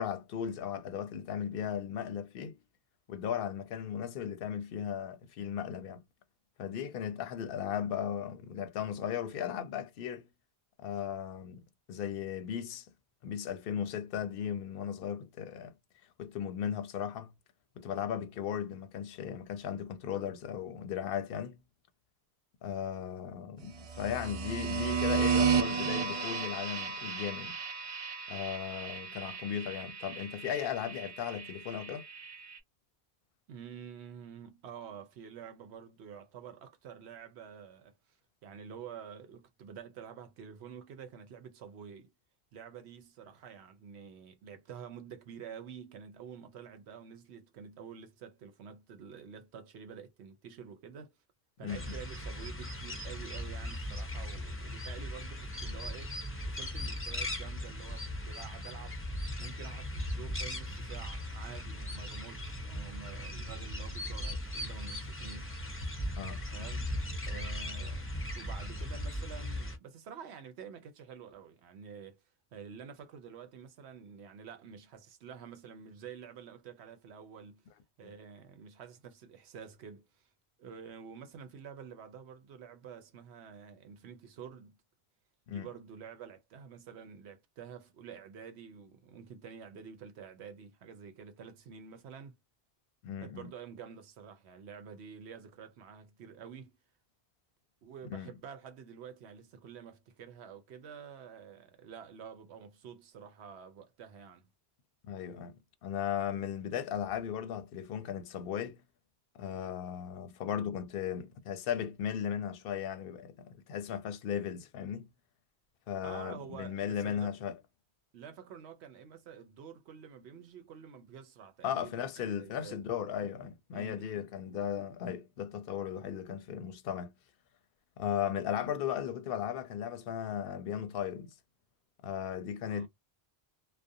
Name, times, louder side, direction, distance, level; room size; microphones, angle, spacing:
voice 1, 0.0-2.6 3.1-6.0 6.6-10.3 10.8-12.9 13.2-15.7 16.2-17.3 17.8-21.6 22.6-27.6 28.3-32.0 51.6-51.8 66.2-66.6 78.0-78.1 85.5-85.7 93.0-93.5 98.1-98.3 105.1-105.5 105.8-108.8 109.4-115.1 115.9-117.6 121.6-127.1 128.0-131.3 132.0-132.9, left 9 dB, 65° left, 0.7 m, -36 dB
sound 1, 23.8-32.6, right 6 dB, 60° right, 0.3 m, -34 dB
voice 2, 33.5-38.2 38.4-42.1 42.5-51.1 51.6-59.1 59.4-65.5 66.5-66.9 67.3-68.1 68.4-72.2 72.5-77.6 78.0-80.3 80.6-84.8 85.5-92.4 93.2-96.8 97.8-104.5 116.0-117.3 118.1-122.8 123.7-124.3 132.7-132.9, right 7 dB, 80° right, 0.8 m, -49 dB
sound 2, 51.7-69.8, left 1 dB, 15° left, 0.5 m, -38 dB
2.4 x 2.1 x 2.6 m
omnidirectional pair, 1.1 m